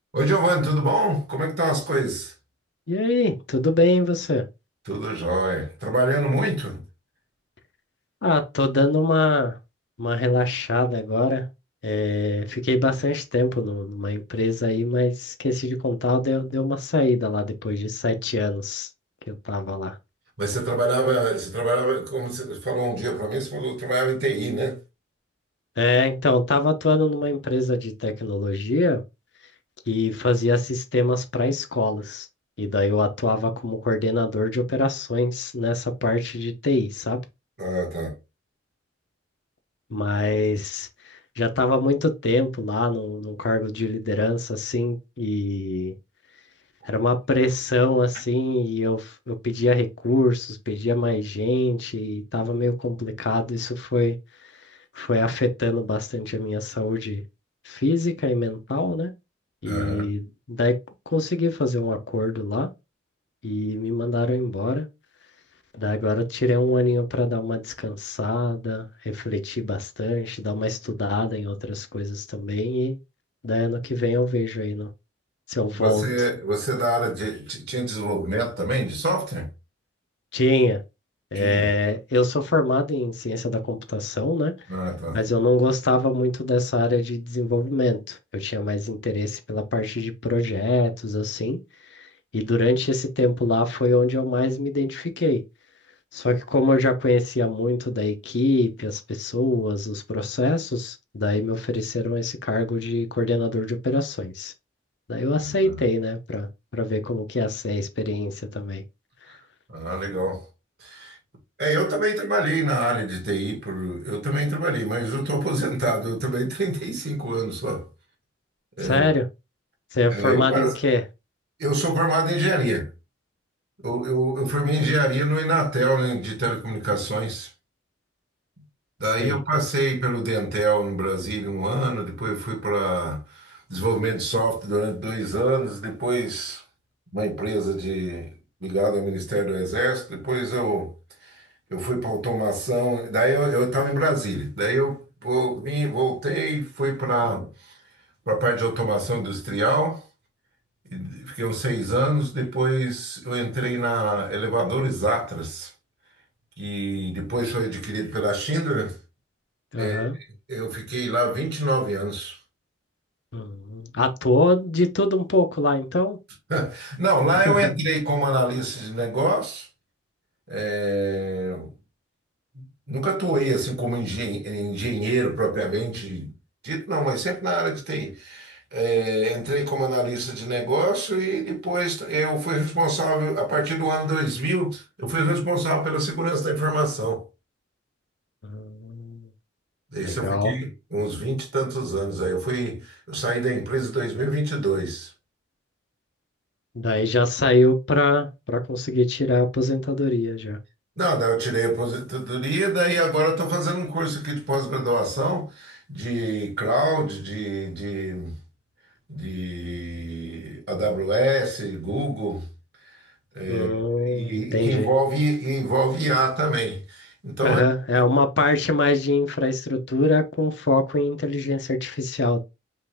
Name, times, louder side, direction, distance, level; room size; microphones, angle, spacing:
voice 1, 0.1-2.3 4.9-6.8 20.4-24.8 37.6-38.2 59.6-60.1 75.7-79.5 81.3-81.7 84.7-85.2 105.4-105.8 109.7-110.5 110.8-111.2 111.6-117.8 118.8-119.1 120.1-120.8 121.6-122.9 123.8-127.5 129.0-136.6 137.1-138.3 138.6-140.9 141.7-147.5 148.3-150.0 150.9-155.7 156.6-159.0 159.8-160.1 160.5-162.4 166.5-169.7 170.5-171.7 172.9-176.3 176.6-187.2 189.9-195.1 201.0-208.4 209.1-212.5 213.3-213.8 214.1-217.6 217.9-218.1, right 2 dB, 65° right, 1.8 m, -25 dB
voice 2, 2.9-4.4 8.2-9.6 10.0-11.5 11.8-18.9 19.3-20.0 25.8-29.0 29.9-32.3 32.6-37.2 39.9-45.9 46.8-54.2 55.0-57.2 57.7-59.1 59.6-60.8 61.1-62.7 63.4-64.9 65.8-73.0 73.4-74.9 75.5-76.3 80.3-80.8 81.3-84.5 85.1-91.6 92.3-95.4 96.1-104.5 105.1-106.5 106.7-108.8 118.8-119.3 119.9-121.0 129.2-129.4 159.7-160.2 163.3-166.2 167.5-167.7 188.4-189.3 190.0-190.5 196.7-200.6 213.5-214.9 217.4-222.4, left 2 dB, 65° left, 0.7 m, -23 dB
5.5 x 2.6 x 3.4 m
head